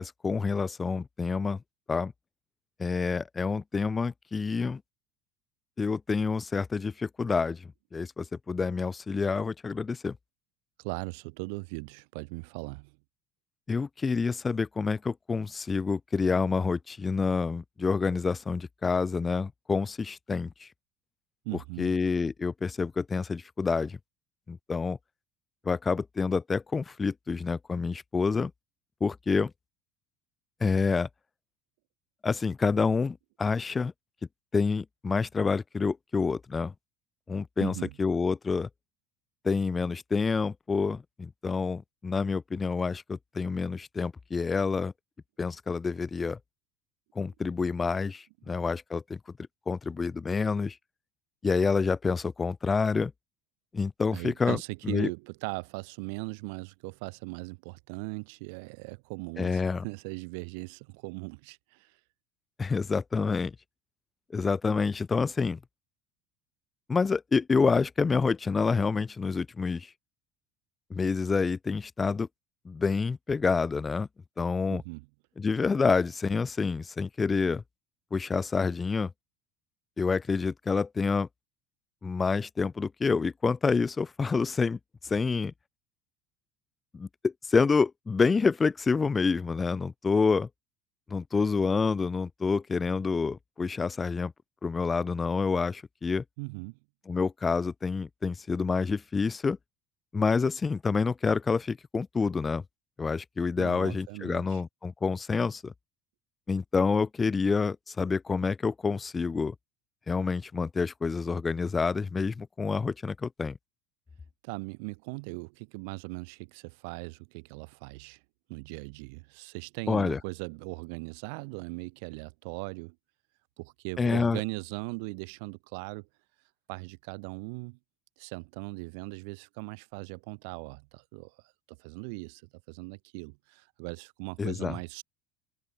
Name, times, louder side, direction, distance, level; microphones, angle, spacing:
voice 1, 0.0-1.6 1.9-2.1 2.8-4.8 5.8-10.2 13.7-20.7 21.8-24.0 24.5-25.0 25.6-28.5 29.0-29.5 30.6-31.1 32.2-33.9 34.5-36.7 37.3-38.7 39.4-44.9 45.4-46.4 47.2-49.2 49.7-50.8 51.4-53.1 53.7-54.6 54.8-55.1 59.4-59.8 62.6-63.5 64.3-65.6 66.9-69.9 70.9-72.3 72.7-74.1 74.4-74.8 75.4-77.6 78.1-79.1 80.0-81.3 82.0-85.5 86.9-90.5 91.1-94.3 94.6-96.2 97.1-99.6 100.1-102.6 103.0-105.7 106.5-109.5 110.1-113.6 119.9-120.2 124.0-124.4 134.4-134.8, left 4 dB, 25° left, 0.4 m, -28 dB
voice 2, 10.8-13.0 21.4-21.9 37.6-38.0 48.4-48.5 54.1-61.9 74.7-75.1 96.4-96.8 103.6-104.6 114.4-118.2 118.5-122.9 123.6-126.1 126.7-127.8 128.2-131.3 131.7-132.4 132.7-135.0, right 32 dB, 75° right, 4.8 m, -39 dB
hypercardioid pair, 80°, 0 cm